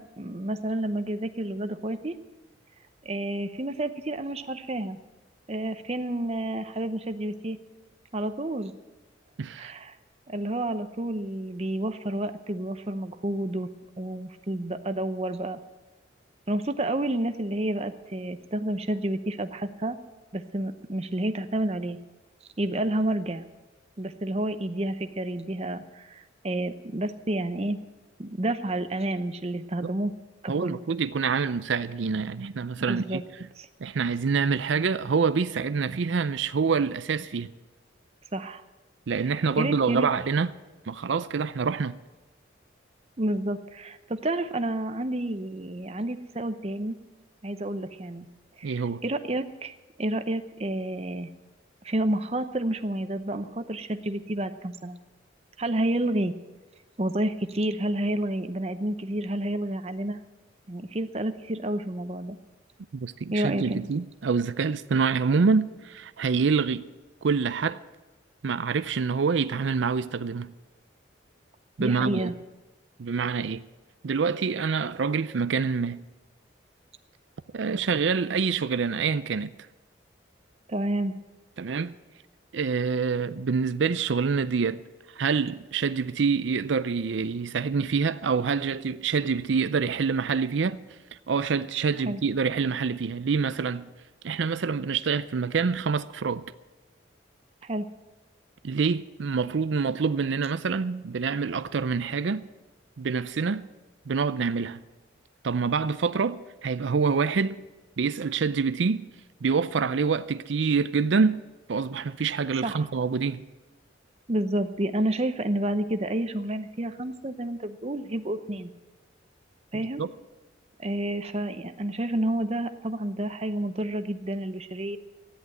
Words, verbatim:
مثلا لما اجي اذاكر لاولاد اخواتي، آه، في مسائل كتير انا مش عارفاها، آه، فين آه، حبيبنا شات جي بي تي؟ على طول، اللي هو على طول بيوفر وقت، بيوفر مجهود، و- وفضل ادور بقى. انا مبسوطه قوي للناس اللي هي بقت تستخدم شات جي بي تي في ابحاثها، بس م- مش اللي هي تعتمد عليه، يبقى لها مرجع، بس اللي هو يديها فكر، يديها آه، بس يعني ايه، دفع للامام، مش اللي يستخدموه هو ككل. المفروض يكون عامل مساعد لينا، يعني احنا مثلا ايه، بالظبط. احنا عايزين نعمل حاجة هو بيساعدنا فيها، مش هو الأساس فيها. صح. لأن احنا يا برضو ريت لو يا جاب ريت. عقلنا، ما خلاص كده احنا رحنا. بالظبط. طب تعرف انا عندي عندي تساؤل تاني، عايزه اقول لك يعني، ايه هو؟ ايه رايك ايه رايك آه، في مخاطر، مش مميزات بقى، مخاطر شات جي بي تي بعد كام سنه؟ هل هيلغي وظائف كتير؟ هل هيلغي بني ادمين كتير؟ هل هيلغي عقلنا؟ يعني في تساؤلات كتير قوي في الموضوع ده. بصي، ايه شات جي رايك بي انت؟ تي أو الذكاء الاصطناعي عموما هيلغي كل حد ما عرفش إن هو يتعامل معاه ويستخدمه. دي بمعنى ايه؟ حقيقه. بمعنى ايه؟ دلوقتي أنا راجل في مكان ما، آه، شغال أي شغلانة أيا كانت. تمام. تمام. آه، بالنسبة لي الشغلانة ديت، هل شات جي بي تي يقدر ي- يساعدني فيها، أو هل شات جي شات جي بي تي يقدر يحل محلي فيها؟ اه، شات شات جي بي تي حلو. يقدر يحل محلي فيها. ليه؟ مثلا احنا مثلا بنشتغل في المكان خمس أفراد. حلو. ليه المفروض مطلوب مننا مثلا بنعمل أكتر من حاجة بنفسنا، بنقعد نعملها؟ طب ما بعد فترة هيبقى هو واحد بيسأل شات جي بي تي، بيوفر عليه وقت كتير جدا، فأصبح مفيش حاجة للخمسة صح. موجودين. بالظبط، انا شايفه ان بعد كده اي شغلانه فيها خمسه زي ما انت بتقول هيبقوا اتنين. فاهم؟ بالظبط. آه، فأنا شايفة إن هو ده طبعا ده حاجة مضرة جدا للبشرية،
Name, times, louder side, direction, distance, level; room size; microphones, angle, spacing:
voice 1, 0.0-2.2 3.0-5.0 5.5-7.6 8.1-8.7 9.6-9.9 10.3-13.7 14.0-15.6 16.5-20.0 20.3-22.0 22.6-23.4 24.0-27.8 28.2-30.1 30.4-30.8 32.9-33.2 33.6-33.7 38.3-38.6 39.6-40.1 43.2-47.0 47.4-48.3 48.6-49.7 50.0-51.3 51.8-55.0 55.6-56.3 57.0-60.2 60.7-62.4 63.3-63.8 71.8-72.3 80.7-81.1 92.1-92.2 97.6-97.9 112.6-112.9 114.3-118.7 119.7-120.0 120.8-125.0, right 1 dB, 35° right, 0.8 m, -30 dB
voice 2, 9.4-9.7 29.8-29.9 30.5-33.2 33.8-37.5 39.1-40.5 40.9-42.0 48.6-49.0 62.9-66.8 67.2-67.8 68.4-70.5 71.8-72.3 73.0-73.6 74.0-76.0 77.5-79.5 81.6-81.9 82.5-84.8 85.2-90.8 91.1-93.9 94.2-96.5 98.6-102.5 103.0-103.7 104.1-104.8 105.4-107.6 108.0-109.1 109.4-111.4 111.7-113.4 120.0-120.1, right 5 dB, 70° right, 0.5 m, -26 dB
13.5 x 10.5 x 7.8 m
head